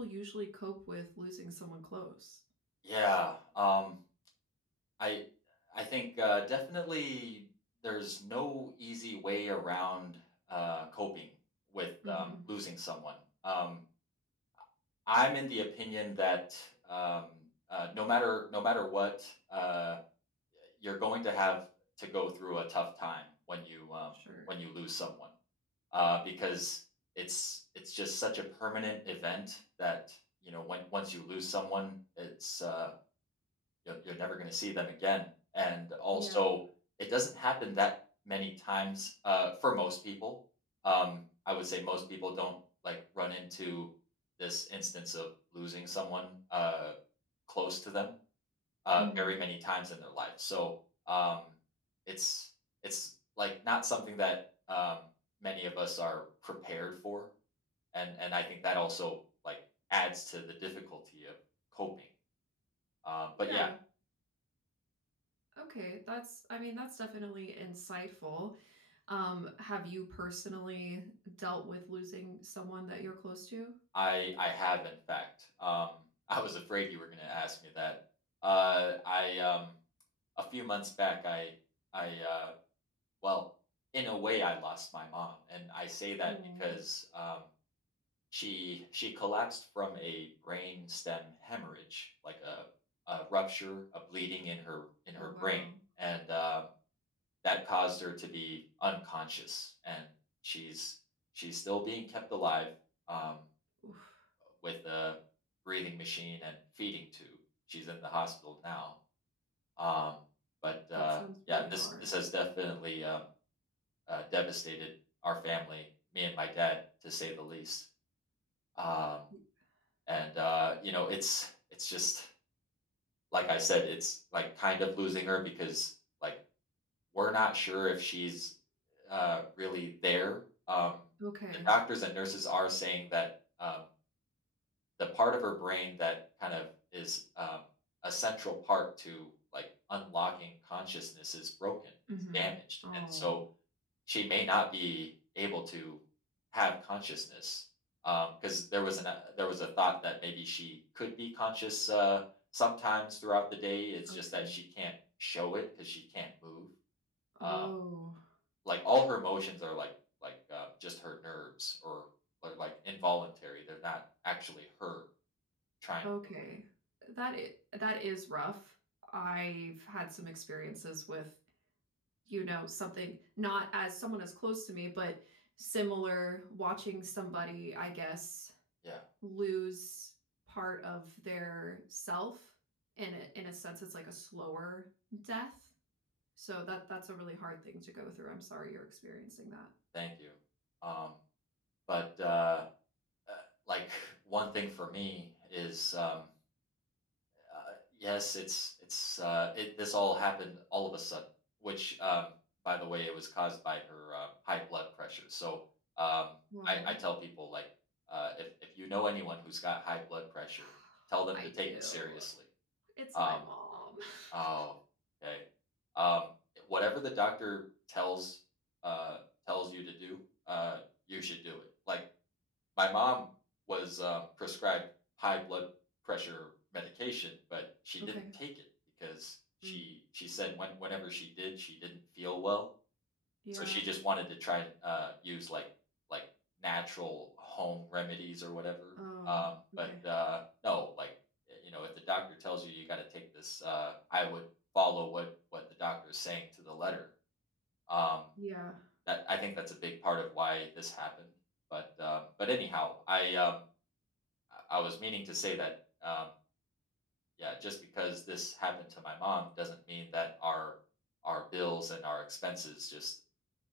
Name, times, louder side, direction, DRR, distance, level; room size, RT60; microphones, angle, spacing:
voice 1, 0.0-2.4 12.0-12.5 24.1-24.5 36.1-36.5 49.0-49.4 63.4-63.8 65.6-73.7 86.2-86.8 95.2-95.8 103.8-104.2 111.0-112.0 131.2-131.7 142.1-142.5 142.8-143.4 154.1-154.5 157.4-158.3 166.0-166.6 167.0-168.7 169.1-171.3 172.3-178.5 179.2-180.1 180.5-182.5 183.0-184.9 185.1-185.5 186.4-189.7 206.5-207.0 210.5-211.0 211.3-212.3 213.0-214.6 228.1-228.3 229.6-229.9 233.4-233.8 239.0-239.5 239.9-240.0 248.4-248.8, right 1 dB, 60° right, 2 dB, 1.8 m, -42 dB
voice 2, 2.8-3.9 5.0-5.2 5.7-7.4 7.8-10.2 10.5-11.3 11.7-13.2 13.4-13.8 15.1-17.4 17.7-20.0 20.6-21.6 22.0-24.1 24.5-25.3 25.9-26.8 27.2-27.6 27.8-30.2 30.4-32.9 33.9-35.3 35.5-36.6 37.1-37.9 38.3-40.3 40.8-41.2 41.5-42.5 42.8-43.9 44.4-45.3 45.5-46.9 47.5-48.1 48.9-50.7 51.1-51.5 52.2-52.5 52.8-53.1 53.4-54.4 54.7-55.0 55.4-57.2 57.9-59.2 59.4-59.6 59.9-60.7 61.1-61.3 61.7-62.1 63.0-63.7 73.9-75.3 75.6-76.0 76.3-77.9 78.4-79.7 80.4-81.5 81.9-82.5 83.2-83.4 83.9-86.3 86.6-87.4 88.3-92.6 93.1-93.8 94.1-95.6 96.0-96.7 97.4-100.1 100.4-100.9 101.3-102.7 103.1-103.4 104.6-105.1 105.7-107.3 107.7-108.9 109.8-110.2 110.6-111.2 111.5-113.2 114.1-114.9 115.2-115.9 116.1-116.8 117.0-117.8 118.8-119.2 120.1-121.5 121.8-122.3 123.3-125.9 126.2-126.3 127.1-128.5 129.0-130.4 130.7-131.0 131.6-133.3 133.6-133.8 135.0-136.1 136.4-136.6 136.9-137.6 138.0-139.6 139.9-141.7 142.3-143.4 144.1-145.1 145.4-146.0 146.5-147.6 148.0-152.2 152.5-154.9 155.2-156.6 157.4-157.7 158.7-159.9 160.2-162.0 162.4-165.0 165.8-166.0 178.8-179.0 189.9-190.3 190.8-191.1 191.9-192.6 193.3-196.3 197.5-201.2 201.6-202.3 202.6-205.6 206.0-206.3 206.6-207.6 208.1-208.4 208.8-210.7 211.1-212.3 213.1-213.4 214.3-214.7 215.2-215.4 215.9-216.3 216.7-217.6 217.9-218.4 218.8-219.2 219.5-220.2 220.5-220.8 221.1-222.0 222.8-223.2 223.7-224.8 225.2-225.6 226.0-228.5 229.0-229.3 229.6-231.9 232.2-232.7 233.5-235.6 236.1-236.2 236.6-238.9 239.2-241.1 241.5-243.0 243.3-244.4 244.7-245.3 245.5-247.1 247.9-248.3 249.1-251.1 251.7-253.6 254.5-255.7 256.0-256.3 257.4-260.7 261.2-263.2, left 2 dB, 15° left, -1 dB, 2.2 m, -36 dB
6.9 x 4.1 x 5.7 m, 0.34 s
head